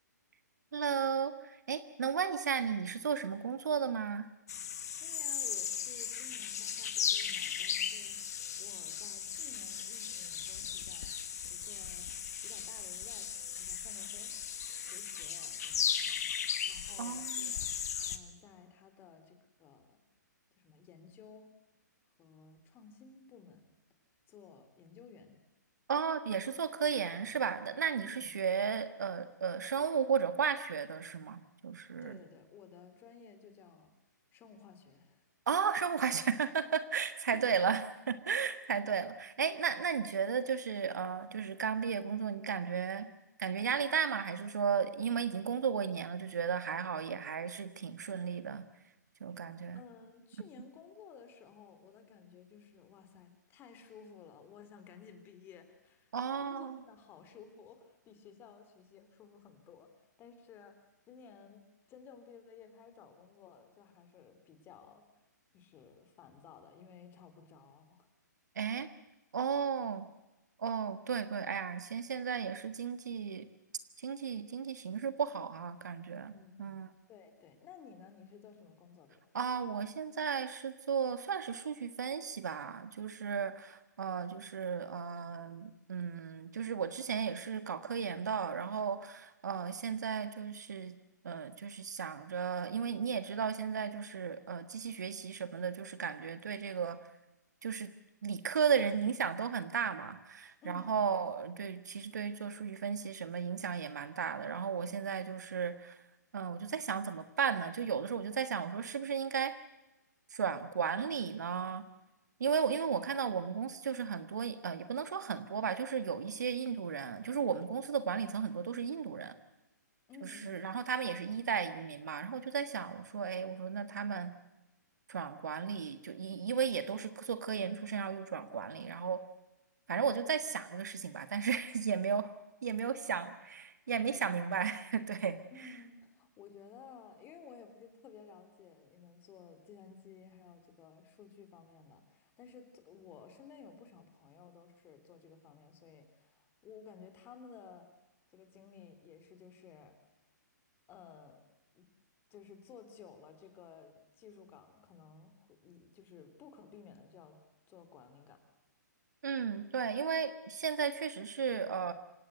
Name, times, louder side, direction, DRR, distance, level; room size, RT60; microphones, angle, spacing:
voice 1, 0.7-4.3 17.0-17.5 25.9-32.2 35.5-43.1 43.4-48.6 49.2-49.8 56.1-56.8 68.5-68.9 69.3-70.1 70.6-73.5 74.0-76.3 76.6-76.9 79.3-90.9 91.2-97.0 97.6-97.9 98.2-106.0 106.3-109.6 110.3-111.8 112.4-119.3 120.2-124.3 125.1-129.2 129.9-132.3 132.6-135.4 159.2-161.9, right 6 dB, 65° right, 11 dB, 1.5 m, -34 dB
sound 1, 4.5-18.2, left 8 dB, 60° left, 1.9 m, -37 dB
voice 2, 5.0-12.1 12.4-14.4 14.7-16.3 16.7-17.6 18.1-20.0 20.6-21.5 22.2-23.8 24.3-25.4 28.0-28.3 32.0-33.9 34.3-35.2 37.3-37.6 49.7-56.1 56.4-61.6 61.9-65.0 65.5-68.1 76.3-76.7 77.1-79.2 100.6-101.0 120.1-120.7 135.5-147.9 148.3-150.0 150.9-151.4 151.7-151.9 152.3-157.4 157.7-158.4, left 6 dB, 20° left, 8 dB, 3.4 m, -55 dB
26.5 x 17.0 x 8.1 m, 1.0 s
hypercardioid pair, 130°, 10 cm